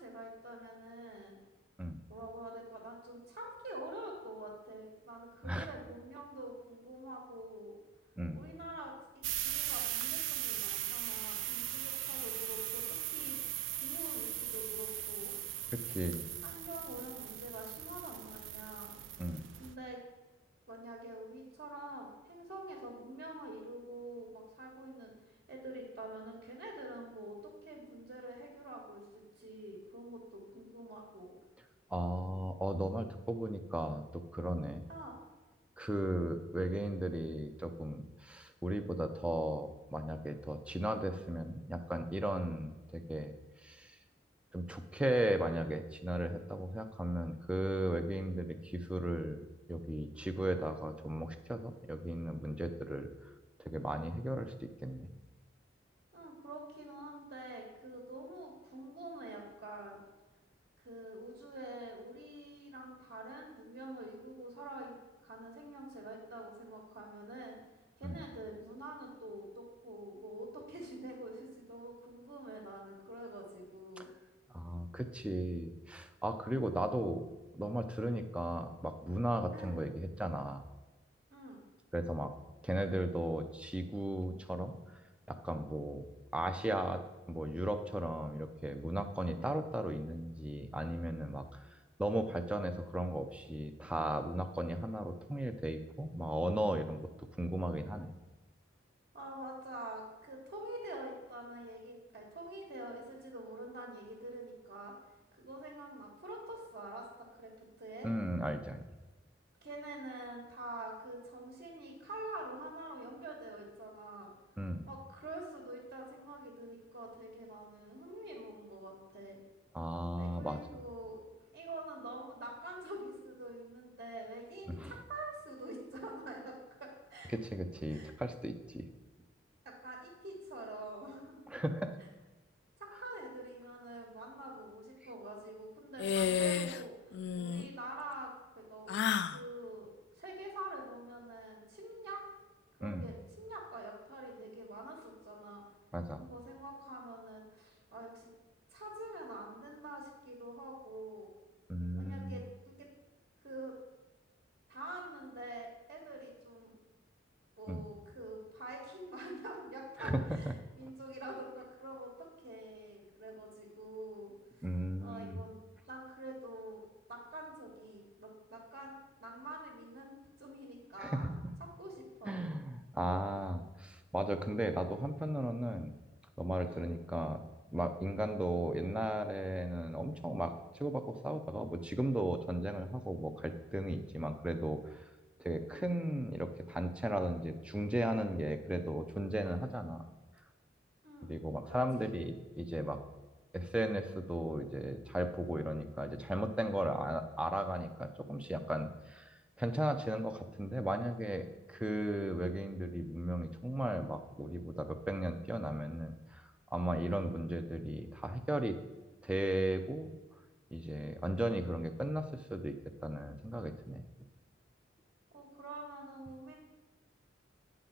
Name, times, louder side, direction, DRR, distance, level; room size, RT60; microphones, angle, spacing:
voice 1, 0.0-1.4 2.1-7.7 8.3-13.4 13.7-15.4 16.4-18.9 19.6-20.0 20.7-27.4 27.6-31.3 34.9-35.1 56.1-60.0 60.8-64.9 65.2-67.6 68.0-74.1 79.5-79.7 81.3-81.6 89.2-89.5 99.1-104.9 105.3-107.1 107.3-108.1 109.6-114.3 114.9-119.4 120.2-121.2 121.5-126.5 126.8-127.3 127.9-128.1 129.6-131.4 132.8-138.3 138.7-138.9 139.3-139.9 140.1-142.2 142.8-145.6 146.1-148.3 148.7-151.3 152.0-152.9 153.4-153.7 154.7-156.7 157.6-164.6 165.0-165.6 165.9-166.8 167.1-171.3 171.8-171.9 172.2-172.3 176.7-176.8 185.7-185.9 191.0-191.3 191.7-192.1 206.9-207.2 215.3-216.5, right 1 dB, 60° right, 0 dB, 1.3 m, -46 dB
sound 1, 9.2-19.7, right 14 dB, 85° right, 0.4 m, -39 dB
voice 2, 15.7-16.3 19.2-19.5 31.9-34.8 35.8-43.3 43.6-44.0 44.5-49.4 49.7-53.1 53.6-55.1 68.0-68.2 74.0-74.1 74.5-77.3 77.5-80.7 81.9-82.3 82.6-84.8 85.3-86.1 86.3-91.6 92.0-97.1 97.4-98.1 108.0-108.8 114.6-114.9 119.7-120.8 124.7-124.9 127.3-128.9 131.5-132.0 142.8-143.1 145.9-146.2 151.7-152.4 157.7-157.9 160.0-160.5 160.8-160.9 164.6-165.4 171.0-171.3 172.2-175.9 176.4-177.4 177.7-180.5 180.8-185.0 185.4-190.0 191.3-193.0 193.5-208.8 209.2-210.1 210.7-214.0, right 1 dB, 5° right, 8 dB, 0.5 m, -36 dB
sound 2, 136.0-136.8 137.1-137.7 138.9-139.4, left 7 dB, 60° left, 0.3 m, -32 dB
9.1 x 3.9 x 5.7 m, 1.2 s
head